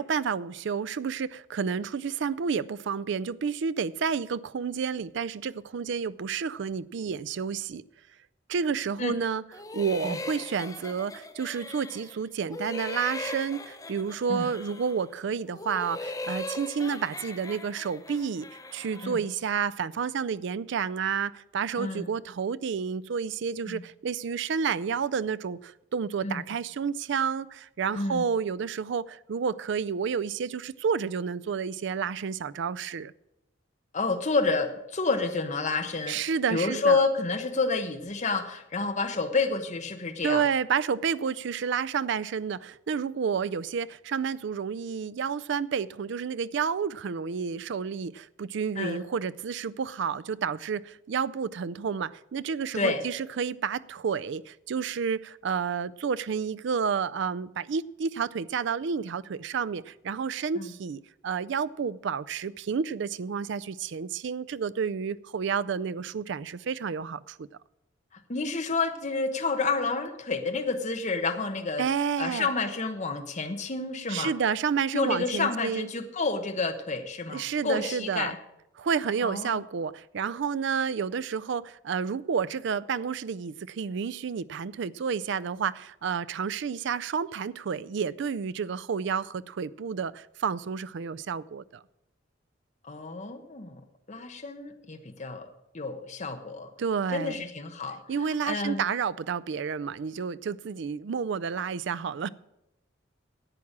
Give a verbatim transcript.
办法午休，是不是可能出去散步也不方便，就必须得在一个空间里，但是这个空间又不适合你闭眼休息。这个时候嗯。呢，我会选择就是做几组简单的拉伸，比如说，嗯。如果我可以的话啊，呃，轻轻地把自己的那个手臂去做一嗯。下反方向的延展啊，把手举过嗯。头顶，做一些就是嗯。类似于伸懒腰的那种动作，打嗯。开胸腔。然嗯。后有的时候如果可以，我有一些就是坐着就能做的一些拉伸小招式。哦，坐着坐着就能拉伸，是的比如是的。说可能是坐在椅子上，然后把手背过去，是不是这样？对，把手背过去是拉上半身的。那如果有些上班族容易腰酸背痛，就是那个腰很容易受力不均匀，嗯。或者姿势不好，就导致腰部疼痛嘛。那这个时候其对。实可以把腿就是，呃，做成一个呃，把一一条腿架到另一条腿上面，然后身嗯。体，呃，腰部保持平直的情况下去前倾，这个对于后腰的那个舒展是非常有好处的。你是说就是翘着二郎腿的那个姿势，然后那个，呃，上哎。半身往前倾是吗？是的，上半身往用这个上半身前倾。去够这个腿是吗？是的够是的，膝盖。会很有效哦。果。然后呢，有的时候，呃，如果这个办公室的椅子可以允许你盘腿坐一下的话，呃，尝试一下双盘腿，也对于这个后腰和腿部的放松是很有效果的。哦，拉伸也比较有效果，真的是对，挺好。因为拉伸打嗯扰不到别人嘛，你就就自己默默地拉一下好了。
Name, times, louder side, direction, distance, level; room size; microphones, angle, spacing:
voice 1, 0.0-7.8 8.5-9.4 9.7-18.5 18.7-33.1 36.1-37.0 40.2-67.5 71.8-72.5 74.1-75.9 77.3-78.4 78.8-91.8 96.8-97.4 98.1-102.3, right 6 dB, 65° right, 0.4 m, -30 dB
sound 1, 9.5-12.2 12.5-15.1 15.5-19.2, left 2 dB, 20° left, 0.9 m, -39 dB
voice 2, 21.8-22.1 23.7-23.8 26.2-26.5 28.0-28.3 33.9-36.2 36.5-40.4 48.8-49.0 52.7-53.0 60.6-60.7 68.3-71.9 72.2-74.3 74.9-78.4 79.2-79.6 92.8-93.8 94.1-95.5 95.7-96.7 97.1-98.0 98.4-98.8, left 3 dB, 40° left, 1.1 m, -29 dB
10.5 x 8.6 x 7.3 m
head